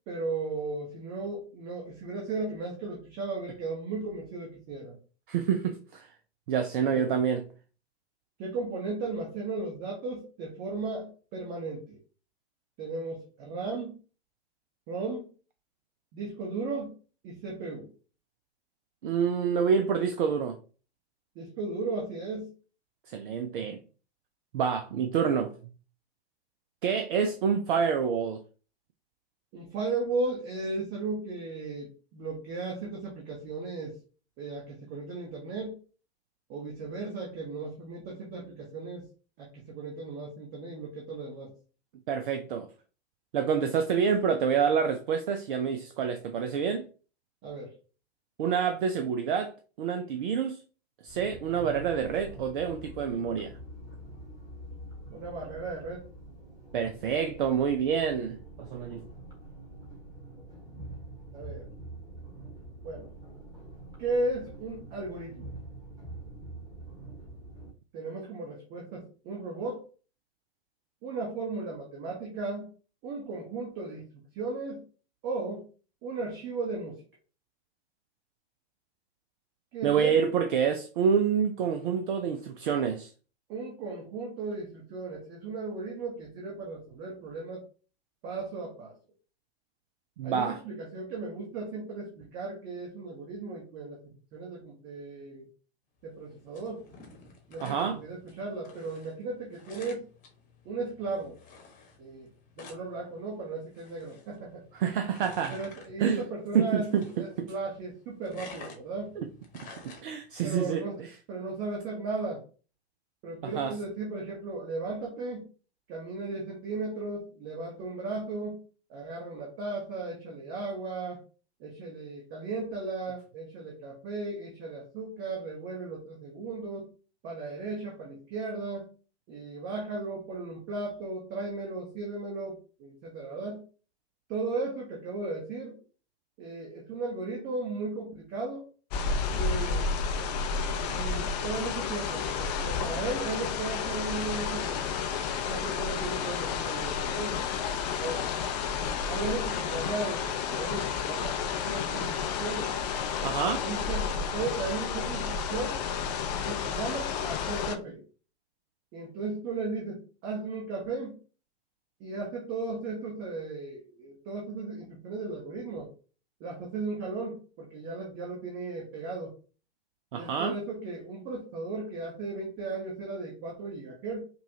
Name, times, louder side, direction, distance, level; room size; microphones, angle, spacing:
voice 1, 0.1-5.0 6.9-7.1 8.4-12.0 12.8-14.0 14.9-15.3 16.1-17.0 17.2-17.9 21.3-22.5 29.5-34.0 34.4-35.8 36.5-39.0 39.4-41.5 47.4-47.7 55.1-56.0 61.3-61.7 62.8-63.1 64.0-65.5 67.9-69.8 71.0-72.7 73.0-74.8 75.2-75.7 76.0-77.0 79.7-80.1 83.5-87.6 88.2-88.9 90.2-95.5 96.0-96.8 97.5-100.0 100.6-101.4 102.0-102.3 102.6-104.6 105.5-106.9 107.2-109.2 110.4-111.0 111.3-112.4 113.2-115.4 115.9-118.6 118.9-121.2 121.6-126.9 127.2-128.9 129.3-133.6 134.3-135.8 136.4-138.7 139.0-139.9 140.9-144.9 145.5-147.5 147.9-148.3 149.1-152.8 153.6-155.8 156.4-158.0 158.9-161.2 162.0-165.9 166.4-169.3 170.1-174.3, right 3 dB, 35° right, 1.3 m, -36 dB
voice 2, 5.3-6.1 6.5-7.4 19.0-20.6 23.1-23.8 24.5-25.5 26.8-28.4 42.1-42.7 43.3-46.9 48.4-49.5 49.8-50.6 51.0-53.6 56.7-59.0 79.8-83.1 90.2-90.6 97.6-98.0 104.7-105.6 106.0-106.2 106.5-107.5 109.2-109.3 109.8-111.1 113.4-113.7 153.2-153.6 170.1-170.6, right 7 dB, 55° right, 0.5 m, -27 dB
sound 1, 51.1-67.7, right 2 dB, 10° right, 1.4 m, -45 dB
sound 2, 96.1-110.5, left 4 dB, 25° left, 1.1 m, -52 dB
sound 3, 138.9-157.8, left 6 dB, 40° left, 0.5 m, -31 dB
5.3 x 2.3 x 2.7 m
figure-of-eight pair, 100°, 32 cm